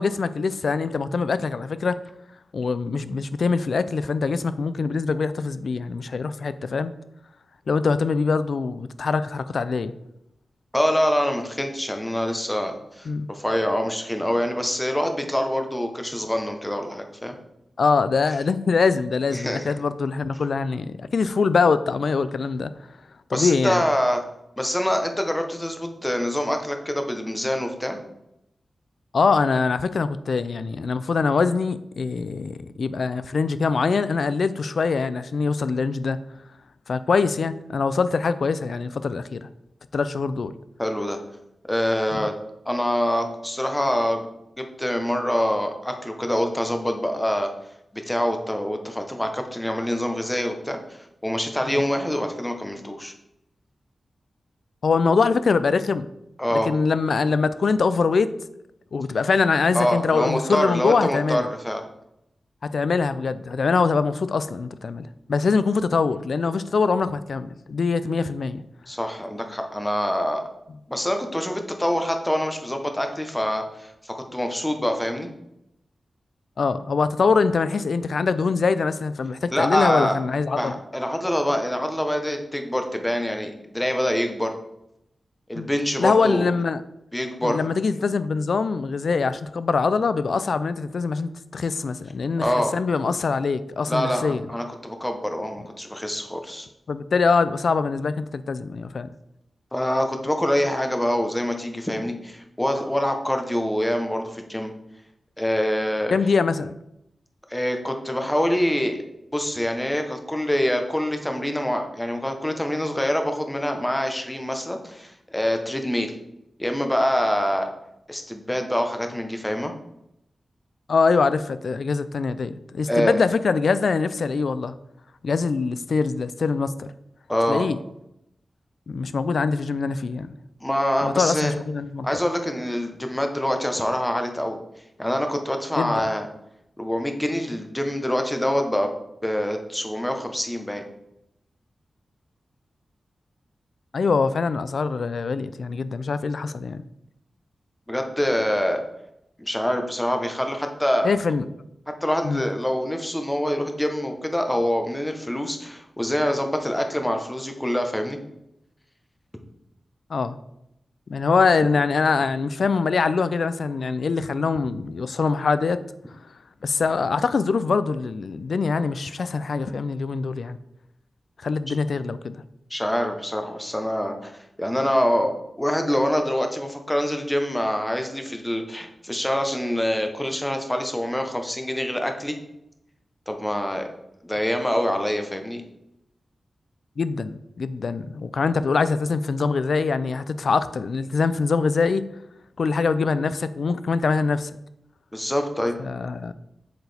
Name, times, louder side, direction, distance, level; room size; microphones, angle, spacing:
voice 1, 0.0-2.0 2.5-6.9 7.7-9.9 13.1-13.3 17.8-22.7 23.3-23.8 29.1-36.2 36.9-39.5 39.9-40.5 51.7-51.8 54.8-56.1 56.7-58.3 58.9-61.5 62.6-68.6 76.6-80.7 85.5-85.7 86.0-86.8 87.4-94.4 96.9-99.1 106.1-106.7 120.9-124.8 125.2-126.9 127.5-127.8 128.9-130.4 131.0-132.2 135.8-136.0 143.9-146.8 151.0-151.4 152.3-152.4 160.1-160.4 161.1-165.8 166.6-170.6 171.4-172.4 187.0-192.0 192.6-194.5 195.8-196.3, left 4 dB, 70° left, 0.4 m, -23 dB
voice 2, 10.7-17.3 19.3-19.6 23.3-24.2 24.6-28.0 40.8-41.2 41.7-42.3 42.7-44.3 44.6-47.5 48.1-53.1 56.4-56.7 59.7-61.8 68.9-70.4 70.9-75.3 79.5-80.2 80.5-84.5 85.5-86.5 87.1-87.6 92.4-92.7 93.9-96.7 99.7-104.7 105.4-106.1 107.5-109.0 109.3-116.1 116.6-117.7 118.1-119.7 122.9-123.2 127.3-127.6 130.6-131.5 132.0-134.6 135.0-136.3 136.8-138.9 139.2-140.8 147.9-148.8 149.4-151.1 152.0-158.2 172.7-174.3 174.6-175.3 175.6-182.3 183.3-183.9 184.2-185.6 195.1-195.7, equal, 10° left, 1.0 m, -25 dB
7.6 x 4.8 x 3.4 m
wide cardioid pair, 75°, 0 cm